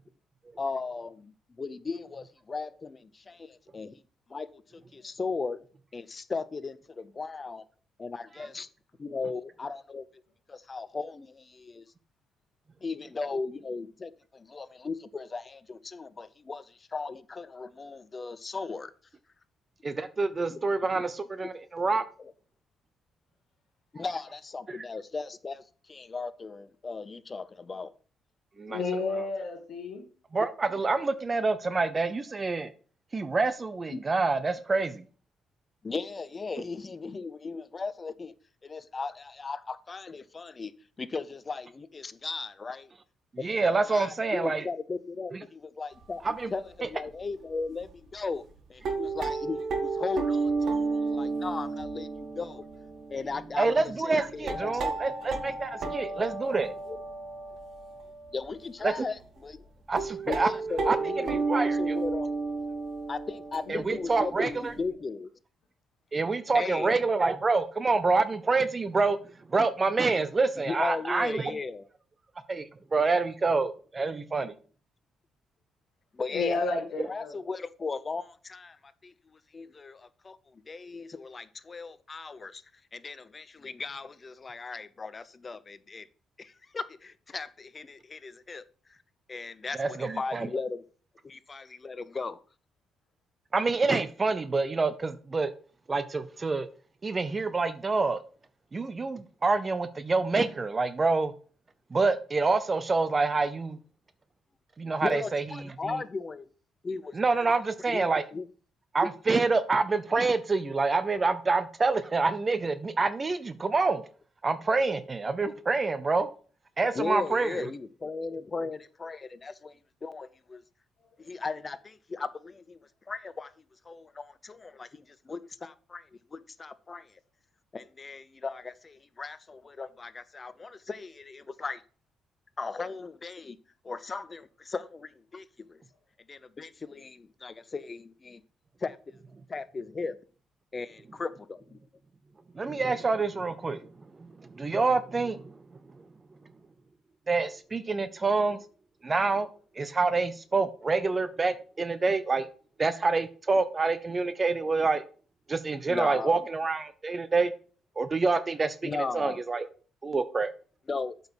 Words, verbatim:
Um, what he did was he wrapped him in chains, and he Michael took his sword and stuck it into the ground. And I guess, you know, I don't know if it's because how holy he is, even though, you know, technically, I mean, Lucifer is an angel too, but he wasn't strong. He couldn't remove the sword. Is that the, the story behind the sword in, in the rock? No, that's something else. That's that's King Arthur and uh, you talking about. Nice. Yeah, see? Bro, I'm looking that up tonight. That you said he wrestled with God. That's crazy. Yeah, yeah, he he, he, he was wrestling, he, and it's I, I I find it funny because it's like it's God, right? Yeah, that's what I'm saying. Like he was like, I've been telling him like, "Hey man, let me go," and he was like, he was holding on to him. He was like, "No, I'm not letting you go." And I, I hey, let's do that skit, Joe. Let's let's make that a skit. Let's do that. Yeah, we can try that. I swear, I, I think it'd be fire, yo. I think I think if we talk regular. If we talking hey, regular, like, bro, come on, bro. I've been praying to you, bro. Bro, my mans, listen. Yeah, I, I ain't yeah. Like, bro, that'd be cold. That'd be funny. But yeah, yeah I like that. I wrestled with him for a long time. I think it was either a couple days or like twelve hours. And then eventually God was just like, all right, bro, that's enough. And it, it tapped it, hit it, hit his hip. And that's, that's when he finally let him he finally let him go. I mean, it ain't funny, but you know, cause but like to to even hear like, dog, you you arguing with the your maker, like, bro. But it also shows like how you, you know how you they know, say he, he arguing. He was no, no, no. I'm just saying, like, I'm fed up. I've been praying to you, like, I mean, I'm, I'm telling you, I nigga, I need you. Come on, I'm praying. I've been praying, bro. Answer yeah, my prayer. Yeah, he was praying and praying and praying, and that's what he was doing. He was. He and I think he, I believe he was praying while he was holding on to him, like he just wouldn't stop praying. He wouldn't stop praying, and then you know, like I said, he wrestled with him. Like I said, I want to say it, it was like a whole day or something, something ridiculous. And then eventually, like I said, he, he tapped his tapped his hip and crippled him. Let me ask y'all this real quick: do y'all think that speaking in tongues now is how they spoke regular back in the day? Like, that's how they talked, how they communicated with, like, just in general, no. like walking around day to day? Or do y'all think that speaking no. in tongues is like bull crap? No,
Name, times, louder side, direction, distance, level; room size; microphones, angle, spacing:
voice 1, 0.6-4.0 4.3-5.6 5.9-7.6 8.0-8.7 9.0-10.1 10.5-11.8 12.8-18.9 20.5-20.6 20.9-21.0 21.4-21.6 22.2-22.3 23.9-27.9 33.9-34.0 35.8-38.3 38.6-40.7 41.0-42.9 43.4-46.2 46.5-48.4 48.7-52.6 53.1-55.0 56.9-57.0 58.3-59.6 60.3-62.3 63.1-65.3 66.5-66.9 70.7-71.8 76.1-76.6 77.1-82.6 82.9-86.1 86.4-88.6 89.3-90.8 91.2-92.4 105.0-106.5 106.8-107.5 107.9-108.5 116.9-120.6 121.2-122.8 123.1-123.5 123.8-126.0 126.3-127.2 127.7-131.8 132.6-133.6 133.8-135.8 136.3-138.4 138.8-139.2 139.5-140.2 140.7-141.8 155.9-156.4 158.8-159.4 160.9-161.2, left 4 dB, 30° left, 0.6 m, -37 dB
voice 2, 19.8-22.0 24.7-24.8 28.6-28.8 30.3-32.7 33.1-35.0 43.4-44.6 45.3-45.4 46.2-46.5 46.8-46.9 53.6-56.7 58.8-58.9 59.9-60.5 60.8-61.0 61.3-61.8 63.7-64.7 66.1-71.5 72.5-74.5 89.8-90.5 93.5-95.5 95.9-96.7 97.0-98.2 98.7-101.3 101.9-103.8 104.8-106.0 107.1-108.2 108.9-114.0 114.4-116.3 116.8-117.7 142.5-143.9 144.2-145.7 145.9-146.0 147.3-148.6 149.0-149.5 149.8-152.5 152.8-155.0 155.5-157.5 158.0-159.7 160.0-160.5, right 3 dB, 30° right, 0.6 m, -27 dB
voice 3, 28.7-30.1 63.7-63.8 76.3-77.4, left 3 dB, 75° left, 1.3 m, -31 dB
sound 1, 46.0-46.3 46.7-46.8 47.2-47.3 47.8-47.9 48.6-58.6 59.2-59.3 59.5-59.6 60.0-64.9, right 4 dB, 65° right, 1.6 m, -33 dB
7.9 x 5.3 x 4.6 m
cardioid pair, 90°, 0 cm